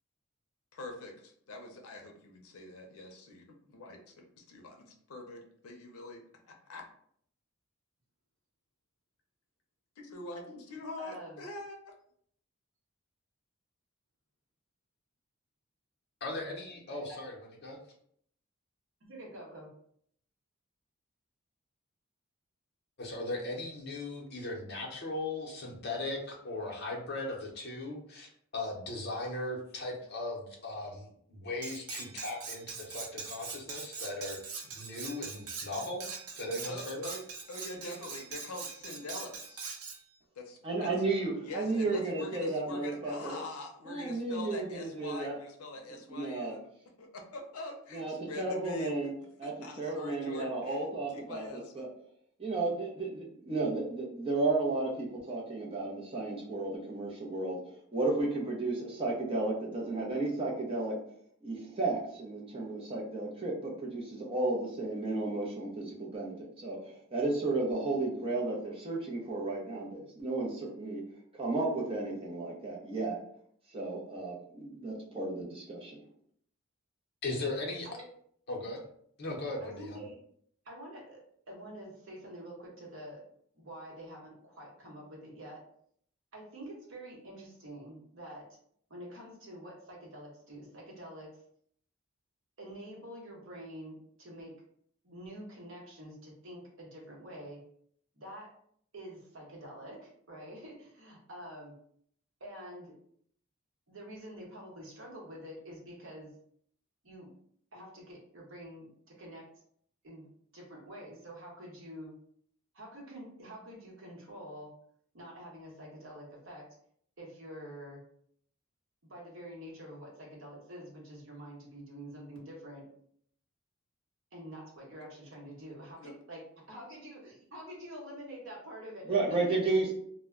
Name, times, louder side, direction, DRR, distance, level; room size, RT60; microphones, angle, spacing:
voice 1, 0.7-6.8 10.0-11.9 36.7-39.7 40.3-40.9 41.4-46.7 47.0-49.0 49.4-51.7 125.0-125.1 126.0-126.1, left 2 dB, 85° left, 2 dB, 0.5 m, -44 dB
voice 2, 11.0-11.4 16.4-16.5 16.9-17.2 19.0-19.7 77.8-78.0 79.6-80.1 80.6-81.2 81.5-83.2 83.5-85.6 86.3-88.5 88.9-91.4 92.6-94.5 95.0-97.6 98.1-98.5 98.9-101.7 102.4-102.9 103.9-106.3 107.0-107.3 107.7-109.5 110.0-110.3 110.5-112.1 112.7-114.7 115.1-116.6 117.2-118.0 119.0-122.8 124.3-126.4 126.7-129.6, equal, 65° right, -3 dB, 0.9 m, -47 dB
voice 3, 16.2-17.3 17.6-17.8 23.0-36.0 36.4-37.1 77.2-77.9 78.5-78.8 79.2-80.0, left 2 dB, 45° left, -1 dB, 0.7 m, -38 dB
Cutlery silverware, 31.6-40.0, right 5 dB, 85° right, 0.5 m, -42 dB
voice 4, 40.6-43.4 43.9-45.4 46.1-46.5 47.9-49.1 49.4-51.9 52.4-61.0 61.4-71.0 71.3-73.2 73.7-76.0 129.1-129.9, right 2 dB, 25° right, -3 dB, 0.6 m, -33 dB
2.1 x 2.1 x 3.5 m, 0.65 s
head